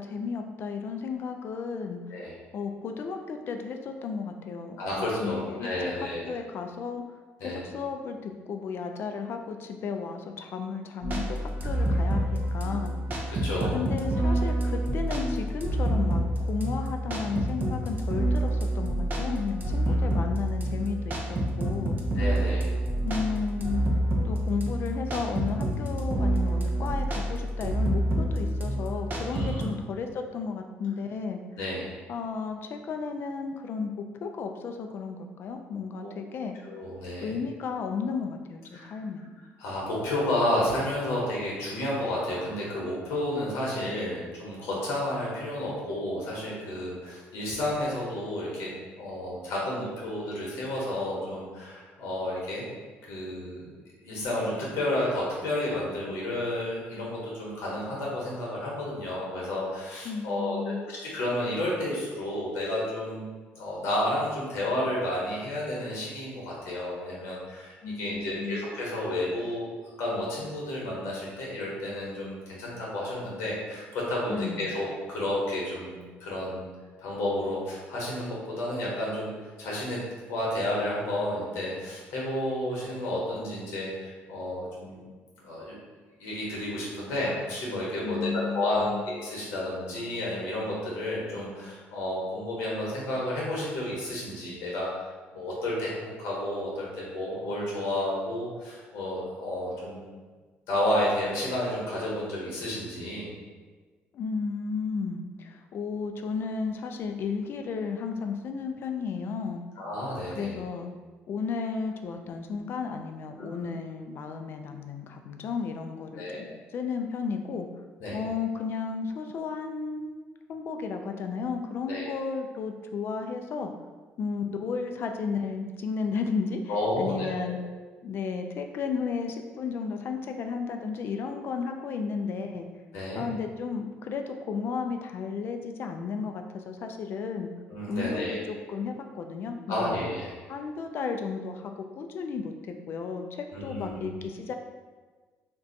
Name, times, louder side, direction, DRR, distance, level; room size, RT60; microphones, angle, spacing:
voice 1, 0.0-2.3 2.5-7.0 7.4-12.9 13.7-22.0 23.0-23.8 24.2-31.4 32.1-36.6 37.2-39.3 60.0-60.8 67.8-68.6 74.3-74.7 88.0-89.0 104.1-109.6 110.3-110.9 111.3-117.7 118.1-120.1 120.5-123.7 124.2-126.6 127.0-127.6 128.0-132.7 133.1-137.5 137.9-140.0 140.5-144.5, left 5 dB, 55° left, 5 dB, 0.3 m, -33 dB
voice 2, 4.8-6.2 7.4-7.6 13.3-13.7 19.9-20.0 22.1-22.7 29.3-29.6 31.6-31.9 36.0-36.1 36.6-37.4 38.7-39.0 39.6-48.7 49.0-52.6 53.1-53.6 54.0-63.2 63.6-69.7 70.0-75.9 76.2-76.7 77.0-79.3 79.6-80.0 80.3-85.0 85.4-85.7 86.2-94.9 95.3-100.0 100.7-103.3 109.8-110.5 113.4-113.6 116.1-116.5 118.0-118.2 121.9-122.1 126.7-127.6 132.9-133.2 137.7-138.4 139.7-140.3 143.5-144.1, left 1 dB, 85° left, -5 dB, 0.9 m, -31 dB
sound 1, 11.0-29.7, right 1 dB, 45° right, 0.6 m, -28 dB
2.6 x 2.2 x 3.8 m, 1.4 s
cardioid pair, 95°, 5 cm